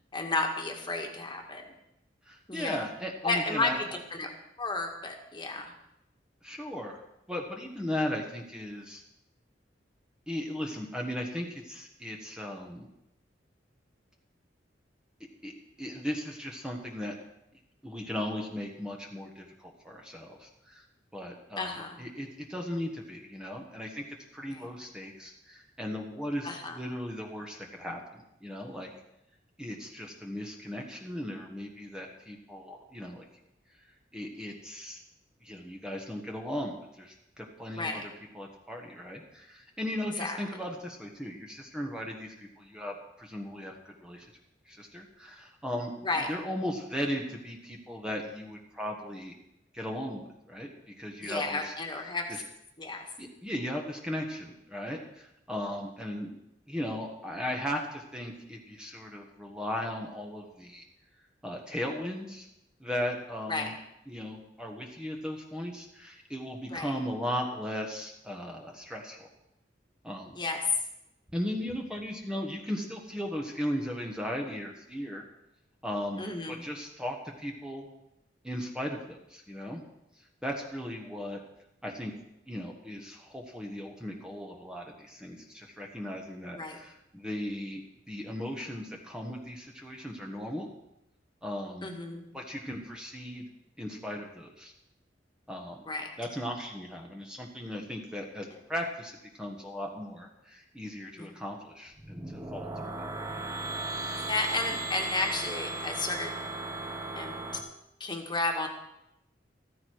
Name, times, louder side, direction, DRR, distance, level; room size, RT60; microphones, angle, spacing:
voice 1, 0.1-1.7 2.5-2.9 3.2-4.3 4.6-5.7 21.6-22.0 24.5-24.7 26.4-26.8 37.8-38.0 40.2-40.4 46.0-46.3 51.2-52.4 52.8-53.0 63.5-63.7 66.7-66.9 70.4-70.6 76.2-76.7 86.6-86.8 91.8-92.3 95.9-96.1 101.2-101.3 104.2-106.3 107.2-107.6 108.0-108.7, left 2 dB, 25° left, 3 dB, 1.9 m, -32 dB
voice 2, 2.3-3.8 6.4-7.0 7.3-9.0 10.3-12.9 15.2-15.5 15.8-17.1 17.8-20.8 21.1-21.7 22.0-24.0 24.3-28.0 28.4-28.9 29.6-33.2 34.1-35.0 35.4-44.3 44.7-45.9 46.3-49.3 49.7-51.7 52.3-52.4 53.2-56.3 56.7-60.8 61.4-62.5 62.8-63.7 64.1-69.2 70.0-70.4 71.3-75.2 75.8-76.2 76.5-77.9 78.4-79.8 80.4-81.4 81.8-82.1 82.5-87.8 88.1-90.7 91.4-91.9 92.3-93.4 93.8-94.7 95.5-95.8 96.2-103.1, equal, 5° right, 1 dB, 1.4 m, -37 dB
sound 1, 101.9-107.6, right 2 dB, 20° right, 1.6 m, -36 dB
15.0 x 14.5 x 4.7 m, 0.84 s
head